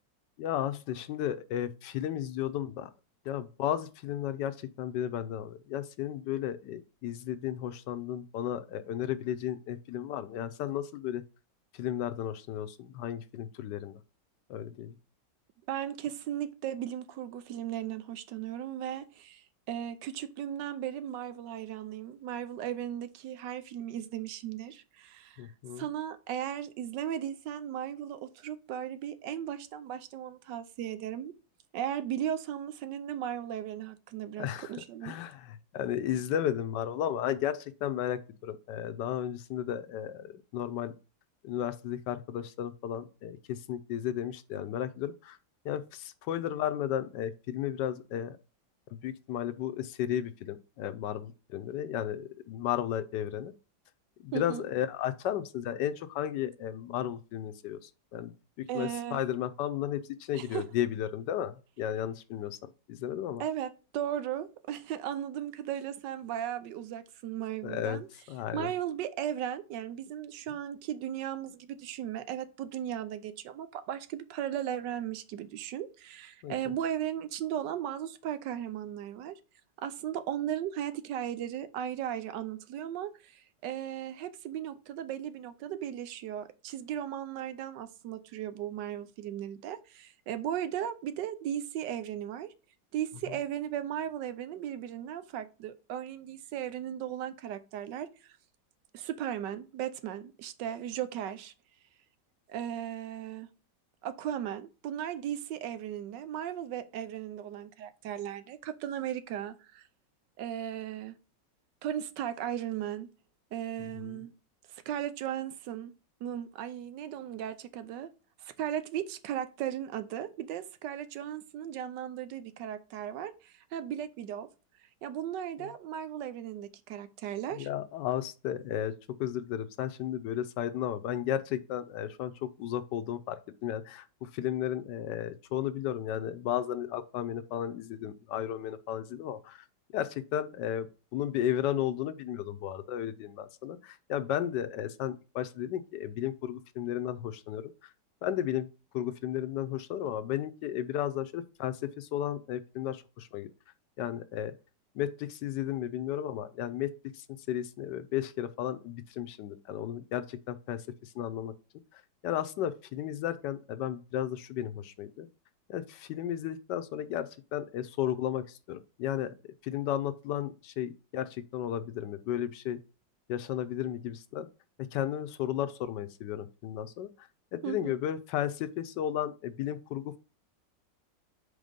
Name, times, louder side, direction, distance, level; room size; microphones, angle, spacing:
voice 1, 0.4-2.9 3.3-11.2 11.7-14.0 14.5-14.9 25.4-25.9 34.4-40.9 41.4-45.4 45.6-48.4 48.9-53.5 54.2-58.3 58.6-62.6 62.9-63.4 67.6-68.0 68.3-68.7 76.4-76.5 113.8-114.2 125.6-125.7 127.5-139.6 139.9-147.9 148.2-148.7 148.9-153.5 154.0-154.5 154.9-161.5 161.9-165.3 165.7-169.3 169.6-172.8 173.3-174.5 174.8-180.2, left 11 dB, 75° left, 1.2 m, -34 dB
voice 2, 15.7-25.5 25.8-31.3 31.7-35.1 54.3-54.6 58.7-59.2 60.3-60.6 63.4-68.1 68.5-79.4 79.8-92.5 92.9-98.1 98.9-101.5 102.5-103.5 104.0-109.8 110.4-111.2 111.8-113.1 113.5-114.3 114.7-115.9 116.2-118.1 118.4-124.5 125.0-127.7 177.6-178.0, right 10 dB, 75° right, 1.2 m, -36 dB
5.0 x 4.0 x 5.1 m
omnidirectional pair, 2.0 m